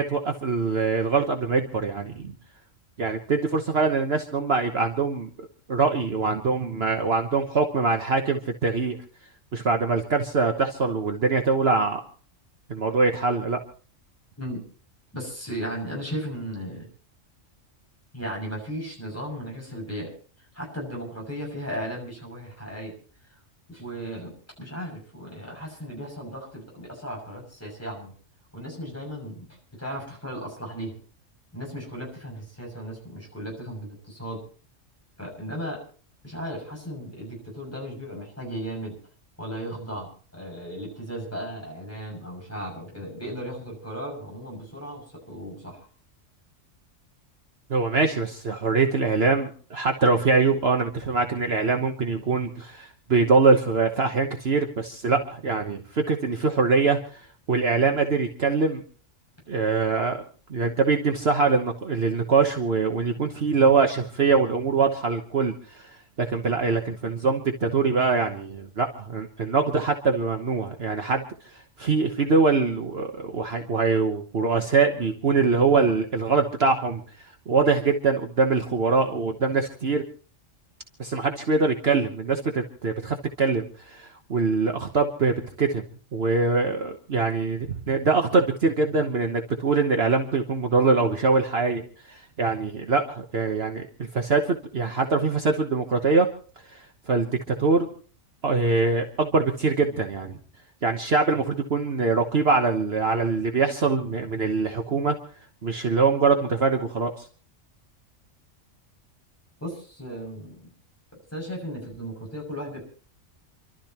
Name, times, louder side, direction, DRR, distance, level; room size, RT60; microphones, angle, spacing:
voice 1, 0.0-2.3 3.0-5.3 5.7-9.0 9.5-12.0 12.7-13.6 47.7-57.2 57.5-58.8 59.5-60.2 60.5-71.3 71.5-77.0 77.5-80.0 81.0-85.8 86.1-91.8 92.1-96.3 96.7-97.9 98.4-100.4 100.8-105.2 105.6-107.3, right 4 dB, 55° right, 4 dB, 1.4 m, -23 dB
voice 2, 15.1-16.9 18.1-20.1 20.5-22.9 23.7-24.3 24.6-28.1 28.5-31.0 31.5-34.4 35.2-35.8 36.2-39.0 39.4-45.8 109.6-110.7 111.3-112.8, equal, 10° left, -1 dB, 6.6 m, -36 dB
29.0 x 12.5 x 2.9 m, 0.41 s
omnidirectional pair, 1.3 m